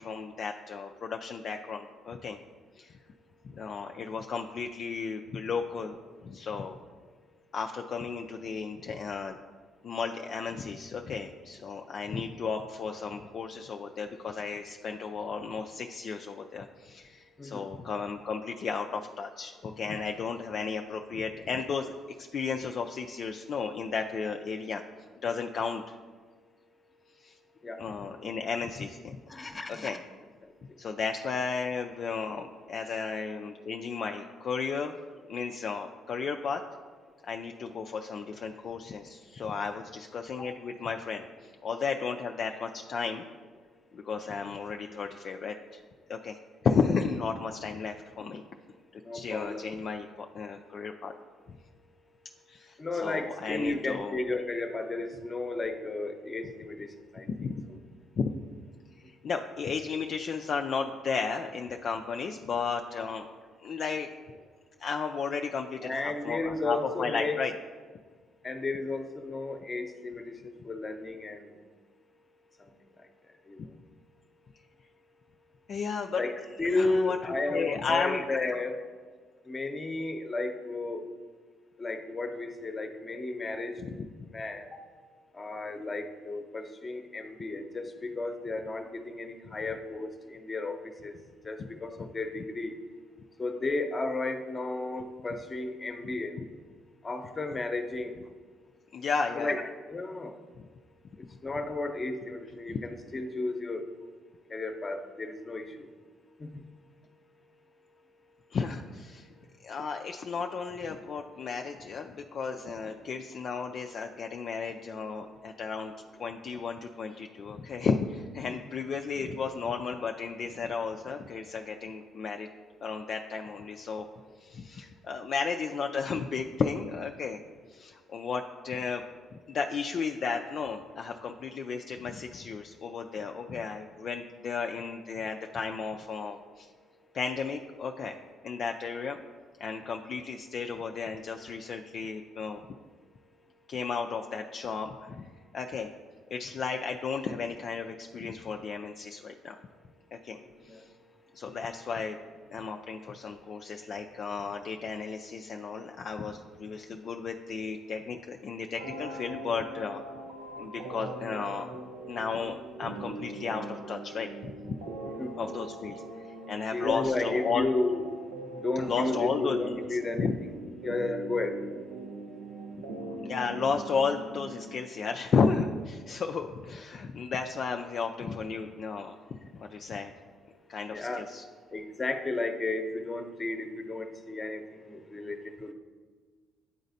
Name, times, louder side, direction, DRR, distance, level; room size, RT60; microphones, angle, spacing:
voice 1, 0.0-2.4 2.8-3.0 3.4-6.0 6.2-6.8 7.5-9.4 9.8-24.8 25.2-26.0 27.2-27.4 27.8-29.2 29.7-30.0 30.8-35.0 35.3-36.6 37.2-43.2 43.9-45.8 46.1-46.4 46.6-48.4 49.1-51.1 52.5-54.2 57.3-57.6 58.2-58.3 59.2-63.3 63.6-64.1 64.8-67.5 75.7-76.2 76.7-78.2 83.8-84.0 98.9-99.6 100.6-100.7 102.7-102.8 108.5-109.3 109.6-115.9 116.2-122.5 122.8-124.1 124.4-127.4 127.7-129.0 129.5-136.7 137.1-138.2 138.4-139.2 139.6-142.6 143.7-145.3 145.5-145.9 146.3-149.6 150.1-150.9 151.3-152.2 152.5-160.0 160.6-161.8 162.1-164.7 165.4-167.7 168.8-169.6 169.9-170.4 173.2-179.1 179.5-180.1 180.7-181.4, left 5 dB, 55° left, 3 dB, 0.3 m, -34 dB
voice 2, 29.3-30.0 40.4-40.5 49.1-49.6 52.8-56.9 57.1-57.5 65.8-67.4 68.4-71.5 73.5-73.6 76.2-78.7 79.5-81.0 81.8-83.8 84.3-84.8 85.4-90.8 91.0-91.1 91.4-92.7 93.4-96.3 97.0-98.1 99.4-100.3 101.4-103.9 104.5-105.7 106.4-106.5 150.7-150.8 165.2-165.3 166.7-168.1 168.6-170.5 170.8-171.5 180.9-181.2 181.7-185.7, left 2 dB, 30° left, 5 dB, 0.8 m, -33 dB
sound 1, 158.8-174.8, right 2 dB, 85° right, 0.5 m, -41 dB
9.7 x 4.0 x 2.7 m, 1.5 s
hypercardioid pair, 55°, 0 cm